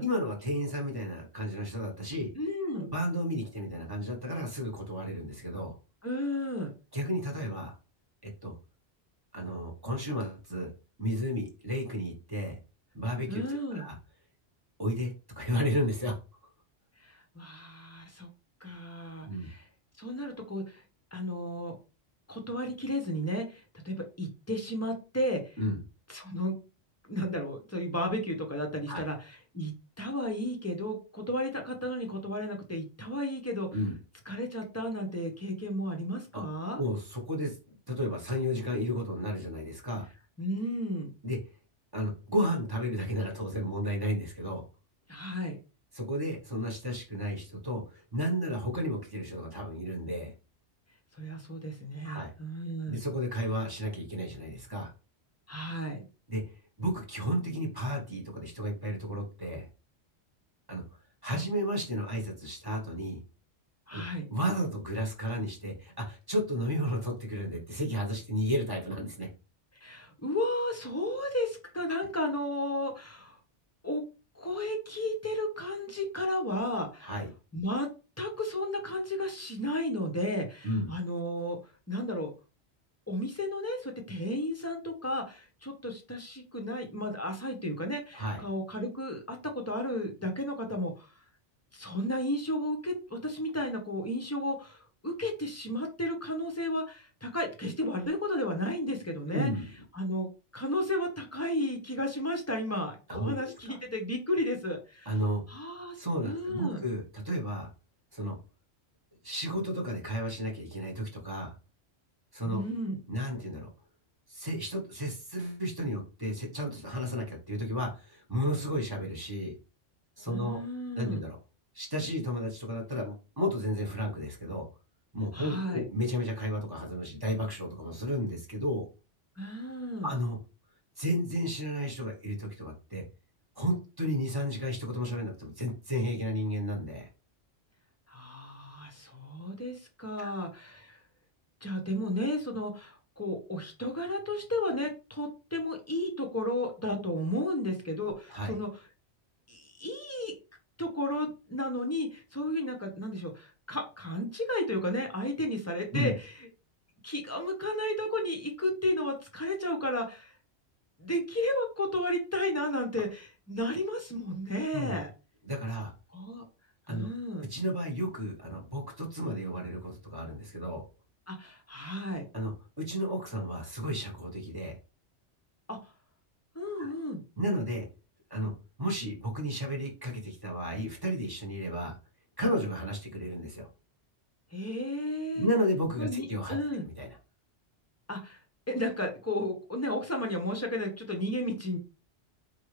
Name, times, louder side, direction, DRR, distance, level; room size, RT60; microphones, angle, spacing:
voice 1, 0.0-2.3 2.7-5.7 6.9-7.7 8.2-8.5 9.3-10.7 11.0-12.6 12.9-14.0 14.8-16.1 19.2-19.5 25.6-25.8 28.9-29.0 33.7-34.0 36.3-36.4 36.7-40.0 41.2-41.4 41.9-44.6 45.9-50.3 52.0-52.3 52.9-54.9 56.3-56.4 56.8-59.7 60.7-60.8 61.2-63.2 63.9-64.0 64.3-69.3 71.9-72.0 77.0-77.3 80.6-80.9 88.1-88.4 99.3-99.7 103.1-103.5 105.0-105.4 106.0-107.7 108.1-108.4 109.2-111.5 112.3-112.6 113.1-113.7 114.3-119.5 120.2-120.6 120.9-121.4 121.7-124.7 125.1-128.8 130.0-130.4 131.0-133.0 133.6-137.1 140.2-140.3 148.3-148.5 155.9-156.1 164.7-165.0 165.4-165.9 166.9-167.1 167.4-170.8 172.3-174.7 176.8-176.9 177.4-177.8 178.3-178.5 178.8-182.0 182.4-183.7 185.3-186.5 186.8-187.1, equal, 20° right, 1 dB, 1.2 m, -33 dB
voice 2, 2.3-2.9 6.0-6.7 13.3-13.8 17.0-18.3 18.6-19.6 20.0-20.8 21.1-21.7 22.3-25.5 26.1-26.6 27.0-33.7 34.3-36.8 40.4-41.1 45.1-45.6 51.2-53.0 55.5-56.0 61.3-61.5 63.9-64.2 69.8-73.4 73.8-74.0 74.3-77.1 77.5-77.9 78.2-81.6 81.9-82.3 83.1-91.1 91.7-99.5 99.9-100.3 100.5-105.1 105.5-106.8 112.4-113.0 120.3-121.2 125.3-125.8 129.4-130.1 138.1-141.0 141.6-148.7 149.5-150.3 150.8-156.1 157.0-160.3 161.0-165.1 166.1-166.4 166.9-167.4 171.3-172.3 175.7-175.8 176.5-177.2 184.5-185.5 186.0-186.8 188.1-188.4 188.7-191.8, left 1 dB, 15° left, 4 dB, 0.8 m, -33 dB
4.6 x 2.9 x 3.2 m, 0.31 s
omnidirectional pair, 1.2 m